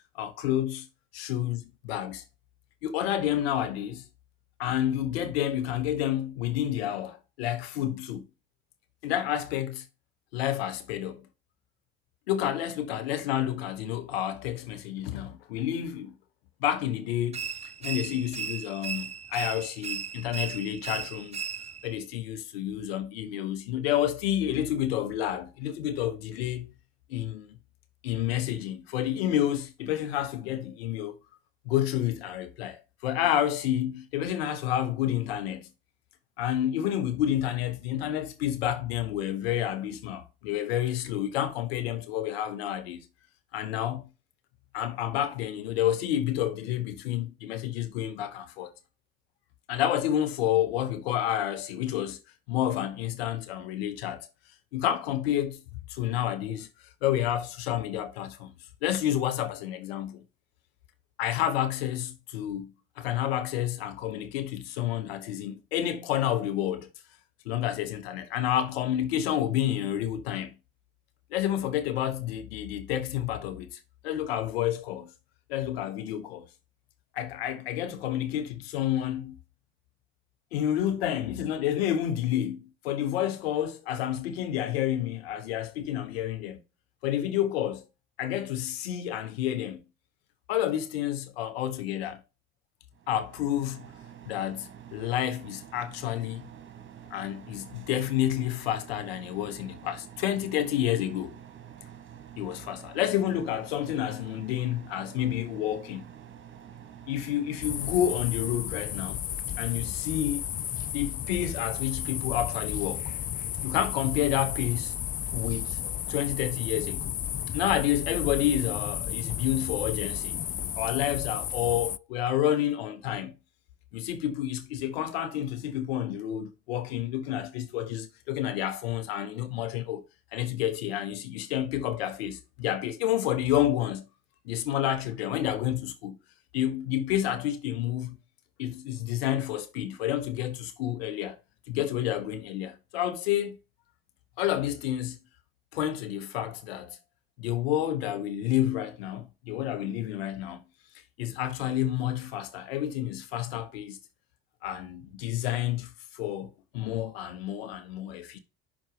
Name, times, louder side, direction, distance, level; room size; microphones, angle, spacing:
voice 1, 0.1-0.9 1.1-2.2 2.8-4.0 4.6-8.2 9.0-9.9 10.3-11.3 12.3-16.1 16.6-21.4 21.8-26.7 27.1-27.5 28.0-31.1 31.6-35.7 36.4-43.0 43.5-44.1 44.7-48.7 49.7-52.2 52.5-54.3 54.7-56.7 57.0-58.5 58.8-60.2 61.2-66.9 67.4-70.5 71.3-75.1 75.5-76.5 77.1-79.4 80.5-86.6 87.0-87.8 88.2-89.8 90.5-92.2 93.1-93.9 94.3-96.4 97.1-101.3 102.4-106.1 107.1-109.2 109.6-110.4 110.9-113.1 113.6-114.9 115.3-115.8 116.1-117.2 117.5-120.4 120.7-123.3 123.9-130.0 130.3-134.1 134.4-136.2 136.5-138.2 138.6-141.4 141.7-143.6 144.4-145.2 145.7-147.0 147.4-150.6 151.2-154.0 154.6-158.4, left 11 dB, 85° left, 1.2 m, -29 dB
sound 1, 17.3-21.9, right 6 dB, 20° right, 0.6 m, -36 dB
sound 2, 92.9-108.6, right 9 dB, 40° right, 2.0 m, -48 dB
sound 3, 107.6-122.0, left 10 dB, 30° left, 0.4 m, -33 dB
6.1 x 4.6 x 6.0 m
hypercardioid pair, 65°, 30 cm